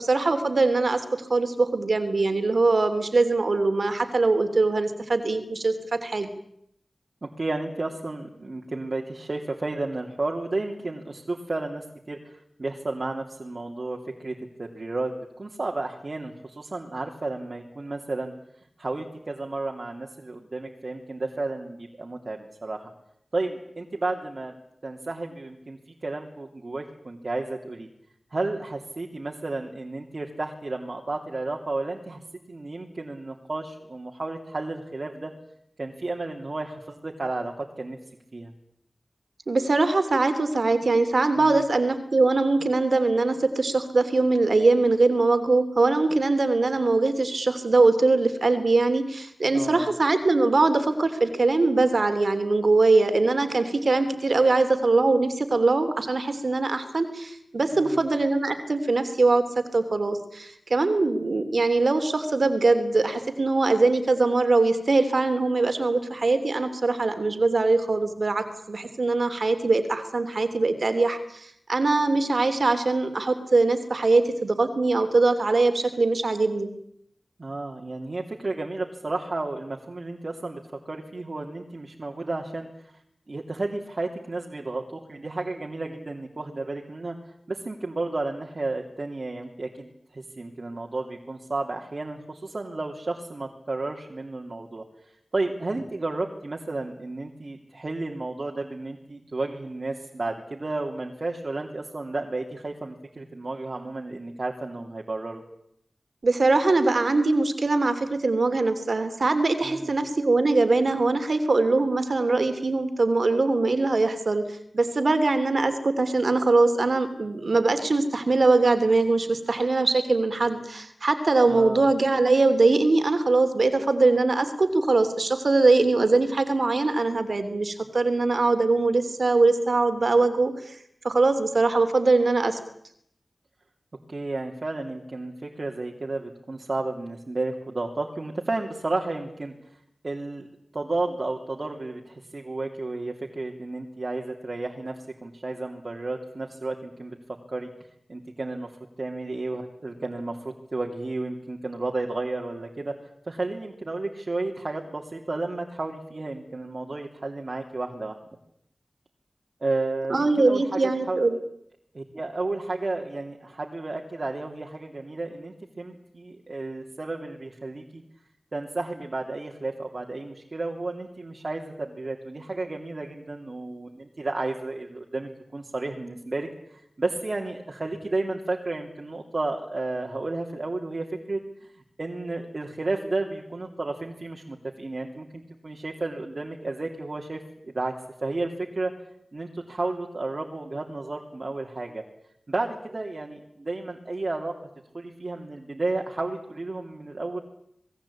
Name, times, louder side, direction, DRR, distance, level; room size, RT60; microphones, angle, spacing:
voice 1, 0.0-6.3 39.5-76.7 106.2-130.8 131.0-132.6 160.1-161.4, right 3 dB, 70° right, 10 dB, 3.0 m, -22 dB
voice 2, 7.2-18.3 18.8-22.9 23.3-24.5 24.8-27.9 28.3-32.2 32.5-35.3 35.8-38.0 38.3-38.5 41.3-41.6 49.5-49.9 57.7-58.1 77.4-82.9 83.3-94.8 95.3-105.4 109.6-109.9 121.5-121.9 134.1-139.5 140.0-140.5 140.7-147.2 147.5-147.7 148.1-148.7 149.0-152.9 153.3-158.2 159.6-160.8 161.0-161.2 161.9-168.0 168.5-185.3 185.6-187.4 187.7-187.9 188.2-188.9 189.3-192.0 192.5-194.5 194.9-197.4, right 2 dB, 50° right, 1 dB, 3.0 m, -32 dB
27.5 x 20.5 x 8.7 m, 0.73 s
wide cardioid pair, 75°, 0 cm